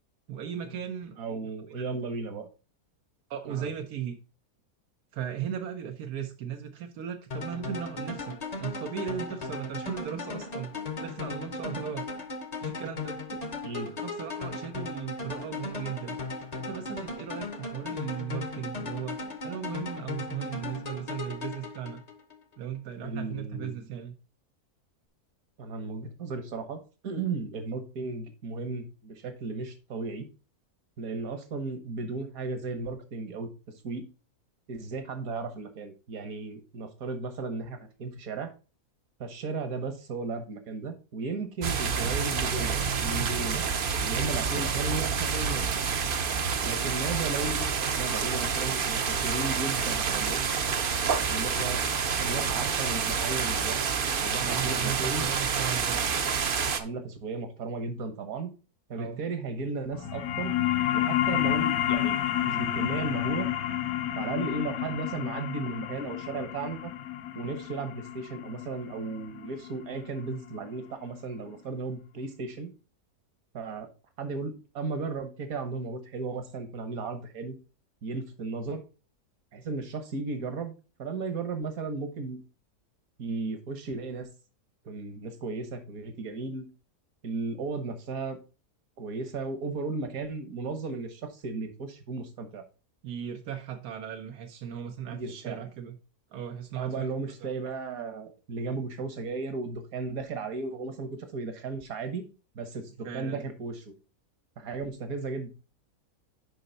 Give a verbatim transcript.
واي مكان. او يلا بينا. يلا بينا بقى. اه وزي ما اه. تيجي. فهنا بقى بيبقى فيه الريسك، الناس بتخاف تقول لك طب ما ممكن ناخد نخسر، ما الطبيعي لازم تخسر، انت مش فاهم الدراسه اصلا، داخل على الماتش الله، ايه الكلام ده؟ اكيد. فبصراحه شايف ان القراءه مهمه جدا. انت مثلا ايه رايك في حوار الماركتنج، اللي هو هل هو مهم او مش مهم بالنسبه مثلا للبيزنس بتاعنا، لو انت لو احنا عايزين نفتح ال- بيزنس يعني. انا من وجهة نظري بصراحة الماركتينج مهم بشكل مش طبيعي. لان اصلا بدون حاجة زي الماركتينج او التسويق، ازاي حد هيعرف المكان؟ يعني نفترض مثلا ان احنا فاتحين في شارع، فالشارع ده بس هو اللي عارف المكان ده، ويمكن الجيران بتوعنا اللي هم اللي عارفين المكان اللي احنا فيه. لكن ماذا لو احنا بقينا مثلا مشهورين جدا على النت، ان احنا الناس عارفه ان المحل ده، ان احنا عاملين تسويق، عامله تسويقيه محترمه جدا طبعا، اه فبالتالي هيجي لنا ناس اكتر. وحتى لو يعني مش بالكميه المهوله، فعلى الاقل ايه، لو حد مثلا معدي من المكان او الشارع بتاعنا ونفسه يلعب بلاي ستيشن، او مثلا او نفسه ايا كان البيزنس اللي عايزين يفتحه، مثلا لو نفترض هو بلاي ستيشن، فحد يقول اما جرب كده كده عندهم عروض حلوه، مثلا يكون عاملين عرض حلو يلفت النظر، بحيث ان الشخص يجي يجرب. فلما يجرب مثلا ممكن يخش يلاقي ناس، تكون ناس كويسه، كوميونتي جميل، الاوض نفسها كويسه، واوفرول مكان منظم ان الشخص اللي يخش يكون مستمتع. يرتاح حتى على الاقل، ما يحسش ان هو مثلا قاعد في الشارع يرتاح. كده، او يحس ان هو اه قاعد في بقى اللي هو مكان مش مثلا. تلاقي بقى اللي جنبه بيشربوا سجاير والدخان داخل عليه، وهو مثلا بيكون شخص ما بيدخنش عادي، بس الدخان فعلا. داخل في وشه، فحاجه مستفزه جدا.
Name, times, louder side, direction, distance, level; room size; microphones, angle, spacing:
voice 1, 0.3-1.9 3.3-4.2 5.1-12.3 12.6-13.2 14.0-16.2 16.5-22.0 22.6-24.2 44.5-44.6 54.4-56.1 58.9-59.2 93.0-96.0 96.3-97.1 97.4-97.5 103.0-103.4, right 8 dB, 90° right, 1.3 m, -37 dB
voice 2, 1.2-2.5 3.6-3.7 13.6-13.9 23.0-23.8 25.6-26.8 27.0-30.3 31.0-33.5 33.8-34.0 34.7-38.5 39.2-43.6 44.0-45.8 46.6-50.4 51.3-51.8 52.2-53.8 54.2-55.2 56.8-58.5 58.9-60.5 60.9-62.1 62.4-63.5 64.2-66.9 67.3-72.7 73.5-73.9 74.2-77.5 78.0-78.8 79.5-80.7 81.0-82.4 83.2-84.3 84.8-86.7 87.2-88.4 89.0-92.6 95.1-95.6 96.8-102.2 102.5-102.8 103.1-103.8 104.6-105.5, right 3 dB, 70° right, 1.7 m, -35 dB
sound 1, 7.3-22.4, left 3 dB, 35° left, 0.7 m, -37 dB
sound 2, 41.6-56.8, right 6 dB, 50° right, 0.7 m, -28 dB
sound 3, 59.9-71.0, left 11 dB, 75° left, 1.2 m, -30 dB
7.8 x 5.2 x 4.0 m
omnidirectional pair, 1.6 m